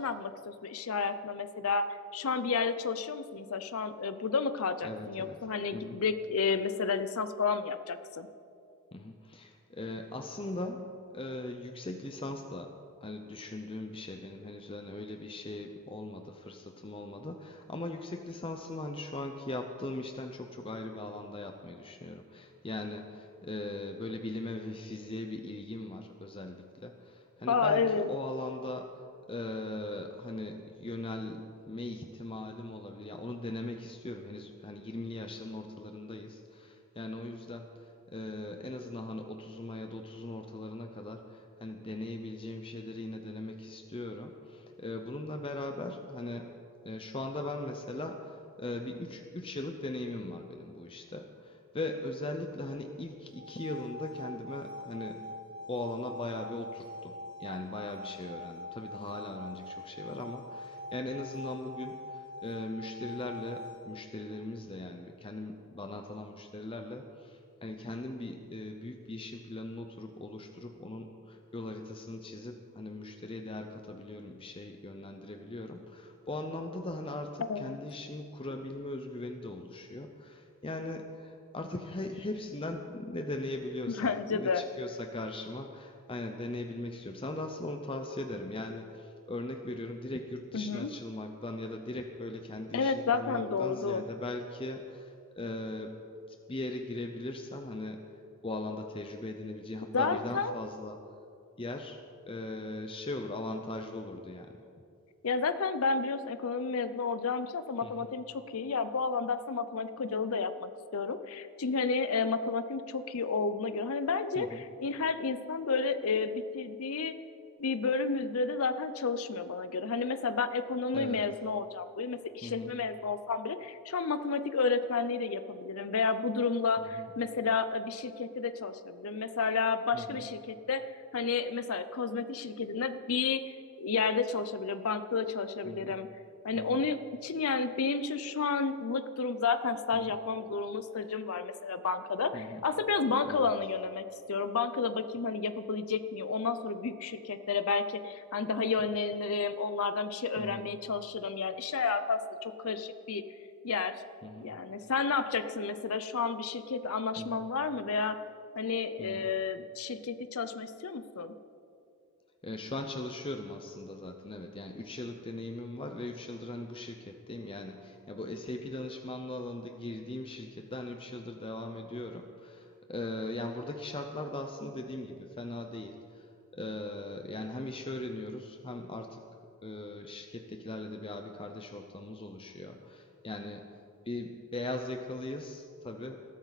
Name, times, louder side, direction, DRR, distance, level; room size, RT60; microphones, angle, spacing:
voice 1, 0.0-8.3 27.5-28.1 77.4-77.8 83.9-84.7 90.5-90.9 92.7-94.0 99.9-100.5 105.2-117.1 117.6-130.8 131.1-133.4 133.8-136.1 136.4-153.2 153.6-154.0 154.4-158.2 158.6-161.3, left 5 dB, 70° left, 12 dB, 0.6 m, -31 dB
voice 2, 4.8-5.4 5.7-6.0 8.9-12.7 13.0-28.9 29.3-46.6 46.8-55.3 55.7-96.0 96.3-98.0 98.4-101.0 101.6-104.5 107.8-108.1 114.4-114.6 120.9-121.2 122.4-122.7 126.8-127.1 129.9-130.2 135.6-136.0 136.5-136.8 139.9-140.1 142.3-142.6 143.3-143.5 150.4-150.7 154.2-154.6 157.2-157.4 159.0-159.2 162.4-179.2 179.6-183.7 184.1-186.2, left 2 dB, 25° left, 5 dB, 0.8 m, -40 dB
sound 1, 53.3-64.2, left 2 dB, 50° right, 3.2 m, -44 dB
20.5 x 13.0 x 4.1 m, 2.4 s
head